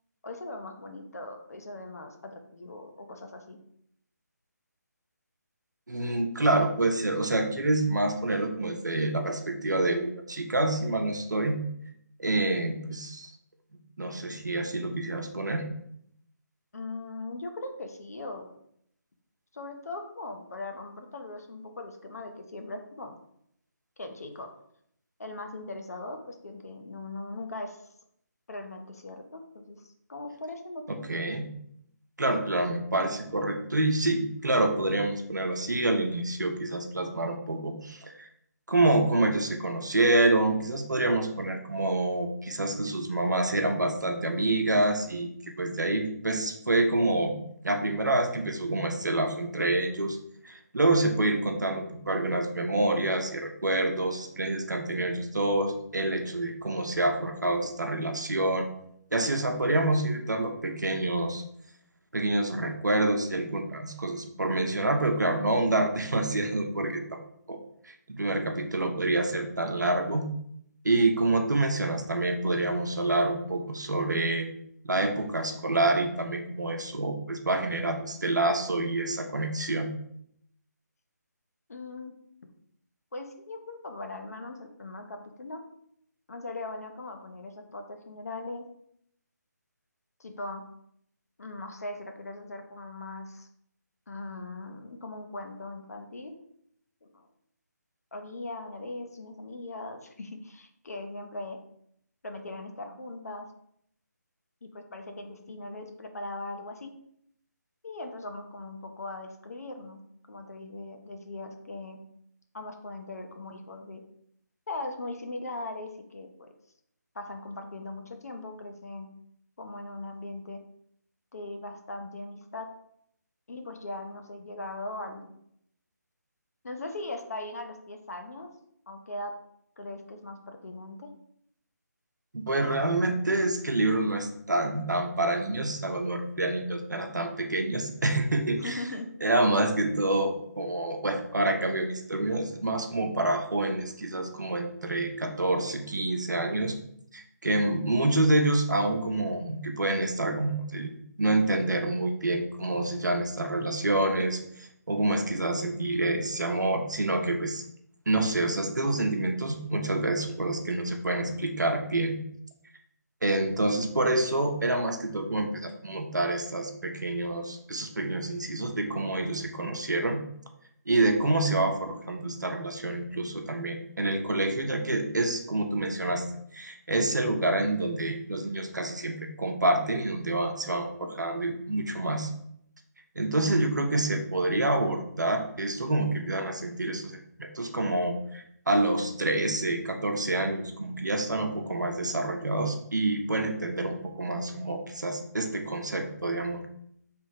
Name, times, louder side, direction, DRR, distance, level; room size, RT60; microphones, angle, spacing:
voice 1, 0.2-3.6 16.7-18.6 19.5-23.1 24.0-24.5 25.2-27.8 28.5-31.0 81.7-82.1 83.1-85.6 86.3-88.6 90.2-90.6 91.4-93.5 94.1-96.3 97.0-97.3 98.1-101.6 102.2-103.5 104.6-106.9 107.8-110.0 110.3-112.0 112.5-114.0 114.7-116.5 117.1-119.1 119.6-120.6 121.3-122.7 123.5-125.3 126.6-128.5 128.9-129.3 129.8-131.1 138.6-139.1, left 2 dB, 55° left, 4 dB, 0.8 m, -39 dB
voice 2, 5.9-11.6 12.2-13.3 14.0-15.7 30.9-31.5 32.2-38.3 38.7-45.3 45.6-47.3 47.6-50.2 50.4-58.7 59.1-61.4 62.1-67.2 67.5-67.6 67.8-70.3 70.8-74.5 74.8-79.9 132.3-138.8 139.2-146.7 147.1-150.9 151.2-157.6 158.1-162.1 163.2-170.2 170.9-176.2 176.5-182.3 183.1-196.6, right 2 dB, 75° right, 4 dB, 0.8 m, -27 dB
3.4 x 3.1 x 4.6 m, 0.71 s
figure-of-eight pair, 150°, 10 cm